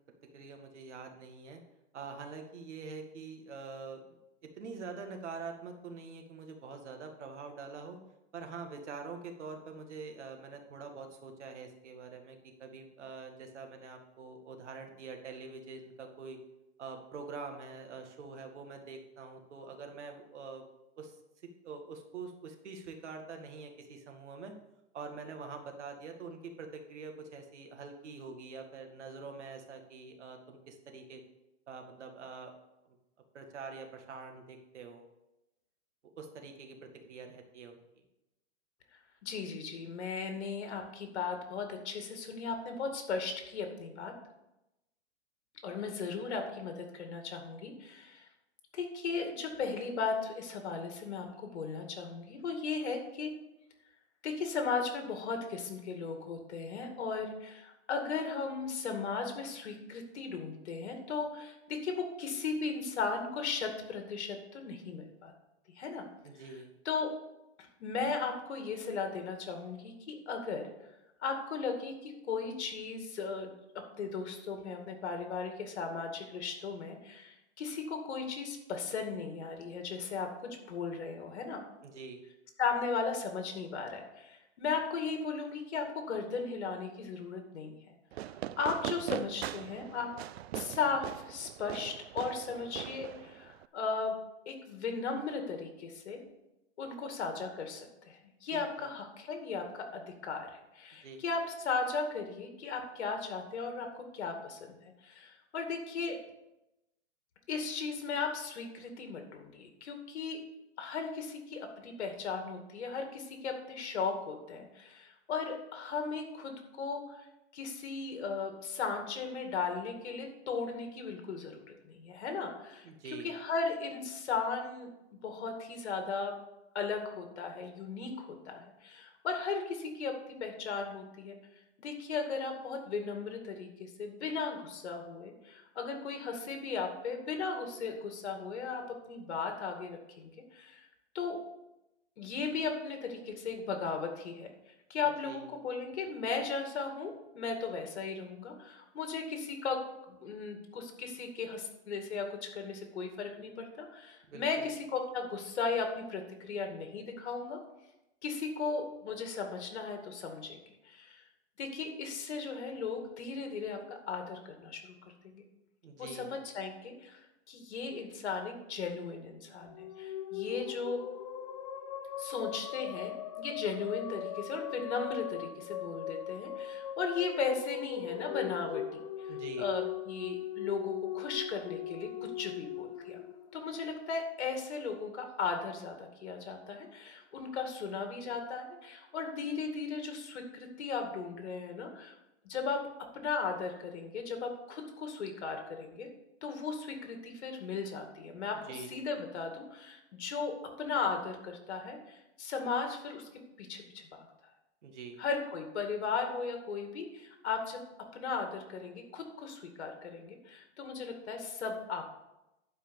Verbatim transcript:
प्रतिक्रिया मुझे याद नहीं है। अ, हालाँकि ये है कि अ, इतनी ज़्यादा नकारात्मक तो नहीं है कि मुझे बहुत ज़्यादा प्रभाव डाला हो। पर हाँ, विचारों के तौर पे मुझे अ, मैंने थोड़ा बहुत सोचा है इसके बारे में कि कभी अ, जैसा मैंने आपको उदाहरण दिया टेलीविज़न का कोई अ, प्रोग्राम है अ, शो है वो मैं देखता हूँ तो अगर मैं अ, उस सि अ, उसको उसकी स्वीकारता नहीं है किसी समूह में और मैंने वहाँ बता दिया तो उनकी प्रतिक्रिया कुछ ऐसी हल्की होगी या फिर नज़रों में ऐसा कि अ, तुम किस तरीके का मतलब अ, प्रचार या प्रसारण देखते हो। उ उस तरीके की प्रतिक्रिया रहती है उनकी। जी, जी, जी। मैंने आपकी बात बहुत अच्छे से सुनी, आपने बहुत स्पष्ट की अपनी बात। और मैं ज़रूर आपकी मदद करना चाहूँगी। देखिए, जो पहली बात इस हवाले से मैं आपको बोलना चाहूँगी, वो ये है कि देखिए समाज में बहुत किस्म के लोग होते हैं और अगर हम समाज में स्वीकृति ढूँढते हैं, तो देखिए वो किसी भी इंसान को शत प्रतिशत तो नहीं मिल पाती, है ना? जी। तो मैं आपको ये सलाह देना चाहूँगी कि अगर आपको लगे कि कोई चीज़ अ, अपने दोस्तों में, अपने पारिवारिक या सामाजिक रिश्तों में किसी को कोई चीज़ पसंद नहीं आ रही है, जैसे आप कुछ बोल रहे हो, है ना? जी। सामने वाला समझ नहीं पा रहा है। मैं आपको यही बोलूँगी कि आपको गर्दन हिलाने की ज़रूरत नहीं है। आप जो समझते हैं, आप साफ, स्पष्ट और समझिए अ, एक विनम्र तरीके से उनको साझा कर सकते हैं। ये ठीक आपका है। हक है, ये आपका अधिकार है जी। कि आप साझा करिए कि आप क्या चाहते हैं और आपको क्या पसंद है। और देखिए इस चीज़ में आप स्वीकृति मत ढूँढिए क्योंकि हर किसी की अपनी पहचान होती है, हर किसी के अपने शौक होते हैं और हमें खुद को किसी अ, साँचे में डालने के लिए तोड़ने की बिल्कुल ज़रूरत नहीं है, है ना? क्योंकि जी। हर इंसान बहुत ही ज़्यादा अलग होता है, यूनिक होता है और हर किसी की अपनी पहचान होती है। देखिए, अगर आप बहुत विनम्र तरीके से, बिना गुस्सा हुए, अगर कोई हँसे भी आप पे, बिना गुस्से गुस्सा हुए आप अपनी बात आगे रखेंगे, तो ये भी अपने तरीके से एक बगावत ही है कि आप लोगों को जी। बोलेंगे, "मैं जैसा हूँ, मैं तो वैसा ही रहूँगा। मुझे किसी का उम, कुस किसी के हँसने से या कुछ करने से कोई फ़र्क नहीं पड़ता। मैं बिल्कुल। किसी को अपना गुस्सा या अपनी प्रतिक्रिया नहीं दिखाऊँगा। किसी को मुझे समझना है तो समझेंगे।" देखिए, इससे जो है लोग धीरे-धीरे आपका आदर करना शुरू कर देंगे। वो जी। समझ जाएँगे कि ये इंसान एक जेन्युइन इंसान है। ये जो सोचते हैं, ये जेन्युइन तरीके से और विनम्र तरीके से बोल देते हैं और ये वैसे नहीं है ना बनावटी जी। अ, कि लोगों को खुश करने के लिए कुछ भी बोल दिया। तो मुझे लगता है ऐसे लोगों का आदर ज़्यादा किया जाता है, उनका सुना भी जाता है और धीरे-धीरे जो स्वीकृति आप ढूँढ रहे हैं ना, जब आप अपना आदर करेंगे, जब आप खुद को स्वीकार करेंगे, तो वो स्वीकृति फिर मिल जाती है। मैं आपको जी। सीधे बता दूँ, जो अपना आदर करता है, समाज फिर उसके पीछे-पीछे भागता है। जी। हर कोई, परिवार हो या कोई भी, आप जब अपना आदर करेंगे, खुद को स्वीकार करेंगे, तो मुझे लगता है सब आप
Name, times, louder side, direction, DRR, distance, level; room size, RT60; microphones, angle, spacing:
voice 1, 0.3-1.6 1.9-4.2 4.6-8.0 8.3-16.4 16.8-20.6 21.0-21.2 21.6-24.5 24.9-31.2 31.7-32.5 33.3-35.1 36.2-37.7 66.2-66.7 81.8-82.2 98.5-98.9 101.0-101.2 122.8-123.3 145.2-145.5 154.3-154.7 165.8-166.3 179.3-179.7 198.6-198.9 204.8-205.2, right 4 dB, 80° right, 4 dB, 2.1 m, -45 dB
voice 2, 39.2-44.2 45.6-48.3 48.7-53.3 54.2-65.3 65.8-66.1 66.9-67.1 67.8-70.7 71.2-81.6 82.6-87.8 88.2-88.3 88.6-90.1 90.5-94.2 94.5-96.2 96.8-104.8 105.0-106.2 107.5-110.4 110.8-117.3 117.5-126.4 126.7-131.4 131.8-140.9 141.1-141.4 142.2-157.6 158.2-161.2 161.6-165.0 165.3-165.4 166.0-171.0 172.2-183.2 183.5-192.2 192.4-196.1 196.4-203.3 203.6-204.3 205.2-207.8 208.1-212.1, left 5 dB, 70° left, 5 dB, 2.3 m, -37 dB
Fireworks, 88.1-93.7, right 13 dB, 65° right, 0.5 m, -41 dB
sound 1, 169.6-184.1, left 11 dB, 30° left, 0.4 m, -39 dB
11.5 x 5.0 x 7.0 m, 0.92 s
hypercardioid pair, 150°, 35 cm